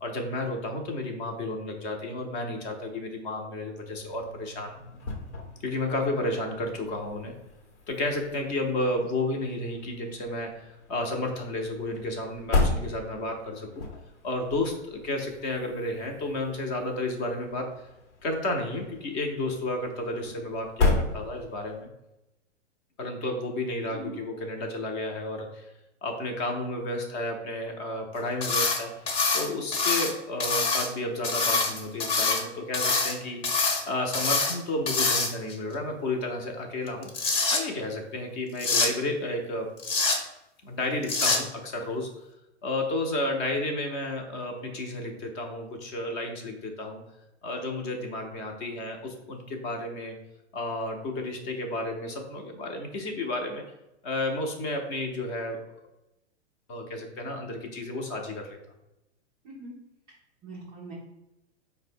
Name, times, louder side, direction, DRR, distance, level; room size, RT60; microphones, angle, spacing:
voice 1, 0.0-4.8 5.6-7.3 7.9-13.9 14.2-17.9 18.2-21.9 23.0-25.7 26.0-33.4 33.8-39.8 40.6-42.1 42.6-47.0 47.4-50.2 50.5-53.7 54.0-55.6 56.7-58.6, left 2 dB, 30° left, 3 dB, 0.7 m, -32 dB
sound 1, 3.8-21.8, left 3 dB, 80° left, 1.1 m, -35 dB
voice 2, 23.8-24.2 59.4-59.7 60.4-60.9, right 3 dB, 15° right, -7 dB, 0.3 m, -41 dB
sound 2, 28.4-28.8 29.1-30.1 30.4-30.9 31.2-32.4 32.7-33.1 33.4-33.8 34.1-34.6 34.9-35.5 36.9-37.6 38.6-38.9 39.8-40.2 41.0-41.4, left 4 dB, 55° left, 1.1 m, -25 dB
4.4 x 2.2 x 4.2 m, 0.93 s
hypercardioid pair, 140°, 35 cm